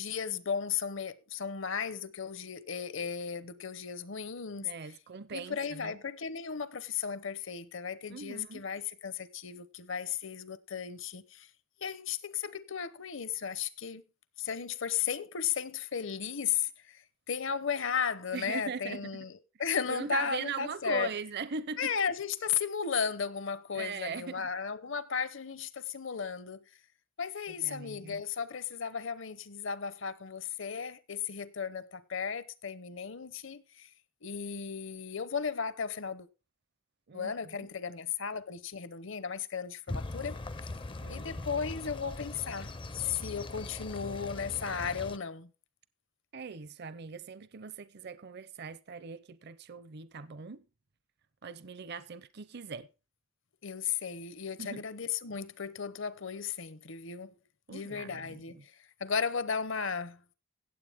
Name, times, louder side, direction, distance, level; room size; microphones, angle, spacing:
voice 1, 0.0-4.7 5.3-11.5 11.8-14.0 14.4-21.1 21.8-26.6 27.2-33.9 34.2-36.3 37.1-40.4 41.1-42.7 43.0-45.5 53.6-57.4 57.7-60.2, left 7 dB, 60° left, 0.8 m, -35 dB
voice 2, 4.6-6.0 8.1-8.6 18.3-19.3 19.9-21.9 23.7-24.5 27.6-28.2 37.1-37.6 41.0-41.4 46.3-50.6 51.4-52.9 54.6-54.8 57.7-58.6, right 5 dB, 50° right, 0.6 m, -41 dB
sound 1, 39.9-45.2, left 2 dB, 25° left, 0.5 m, -41 dB
16.5 x 7.7 x 3.5 m
head